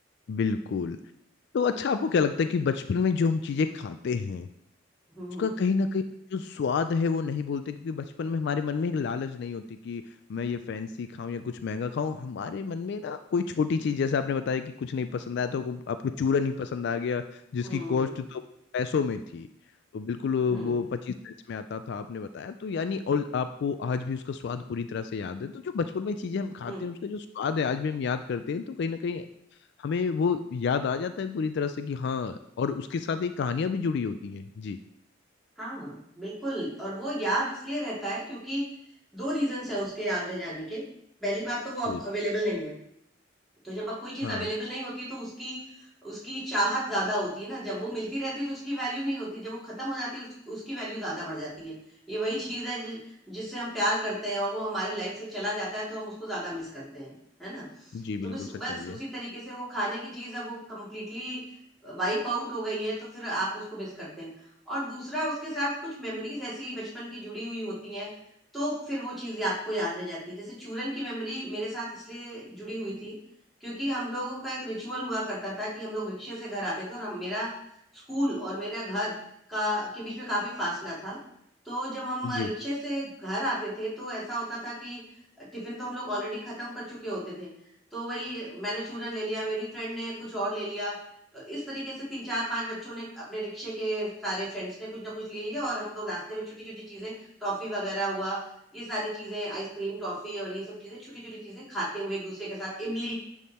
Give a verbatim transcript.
बिल्कुल। तो अच्छा आपको क्या लगता है कि बचपन में जो हम चीज़ें खाते हैं, उसका हुँ। कहीं न कहीं जो स्वाद है वो नहीं भूलते क्योंकि बचपन में हमारे मन में एक लालच नहीं होती कि मैं ये फैंसी खाऊँ या कुछ महँगा खाऊँ। हमारे मन में ना कोई छोटी चीज़ जैसे आपने बताया कि कुछ नहीं पसंद आया तो वो आपको चूरन ही पसंद आ गया जिसकी हुँ। कॉस्ट तो पैसों में थी। तो बिल्कुल वो हुँ। पच्चीस सेंट्स में आता था आपने बताया तो यानी और आपको आज भी उसका स्वाद पूरी तरह से याद है। तो जो बचपन में चीज़ें हम खाते हैं हुँ। उसका जो स्वाद है आज भी हम याद करते हैं तो कहीं न कहीं हमें वो याद आ जाता है पूरी तरह से कि हाँ और उसके साथ एक कहानियाँ भी जुड़ी होती हैं। जी। हाँ, बिल्कुल और वो याद इसलिए रहता है क्योंकि दो रीज़न्स हैं उसके याद रह जाने के। पहली बात तो वो अब जी। अवेलेबल नहीं है। तो जब अब कोई चीज़ हाँ, अवेलेबल नहीं होती तो उसकी उसकी चाहत ज़्यादा होती है ना, जब वो मिलती रहती है तो उसकी वैल्यू नहीं होती, जब वो खत्म हो जाती है उस उसकी वैल्यू ज़्यादा बढ़ जाती है। ये वही चीज़ है जि जिससे हम प्यार करते हैं और वो हमारी लाइफ़ से चला जाता है तो हम उसको ज़्यादा मिस करते हैं, है ना? जी तो बिल्कुल बस बस सच्चाई है। उसी तरीके से वो खाने की चीज़ अब वो कंप्लीटली वाइप आउट हो गई है तो फिर आप उसको मिस करते हैं। और दूसरा उसके साथ कुछ मेमोरीज़ ऐसी बचपन की जुड़ी हुई होती हैं, तो फिर वो चीज़ आपको याद रह जाती है। जैसे चूरन की मेमोरी मेरे साथ इसलिए जुड़ी हुई थी क्योंकि हम लोगों का एक रिचुअल हुआ करता था कि हम लोग रिक्शे से घर आते थे और हम मेरा स्कूल और मेरा घर का के बीच में काफ़ी फासला था। तो जब हम जी। रिक्शे से घर आते थे तो ऐसा होता था कि टिफ़िन तो हम लोग ऑलरेडी ख़त्म कर चुके होते थे। तो वही मैंने चूरन ले लिया, मेरी फ्रेंड ने कुछ और ले लिया। अ, इस तरीके से तीन चार पाँच बच्चों ने अपने रिक्शे के सारे फ्रेंड्स ने कुछ ना कुछ ले लिया और हम लोग रास्ते में छोटी-छोटी चीज़ें टॉफ़ी वग़ैरह हुआ, ये सारी चीज़ें आइसक्रीम, टॉफ़ी और ये सब चीज़ें छोटी-छोटी चीज़ें खाते हुए एक-दूसरे के साथ इमली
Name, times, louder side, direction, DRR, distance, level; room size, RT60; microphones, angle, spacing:
voice 1, 0.3-1.0 1.5-4.5 5.4-6.0 6.3-10.0 10.3-18.4 18.7-19.5 19.9-29.3 29.8-34.8 41.9-42.0 44.2-44.5 57.9-59.0 82.2-82.5, left 5 dB, 60° left, 9 dB, 0.3 m, -29 dB
voice 2, 5.1-5.5 17.6-18.1 20.5-20.8 26.7-26.9 35.6-38.6 39.1-40.8 41.2-42.7 43.6-45.6 46.0-51.8 52.1-53.0 53.3-57.1 57.4-57.7 58.2-61.4 61.8-64.3 64.7-68.1 68.5-73.1 73.6-77.5 77.9-79.1 79.5-81.2 81.6-85.0 85.4-87.5 87.9-91.0 91.3-97.1 97.4-98.4 98.7-103.1, right 1 dB, ahead, -8 dB, 2.7 m, -33 dB
10.0 x 3.6 x 4.3 m, 0.75 s
head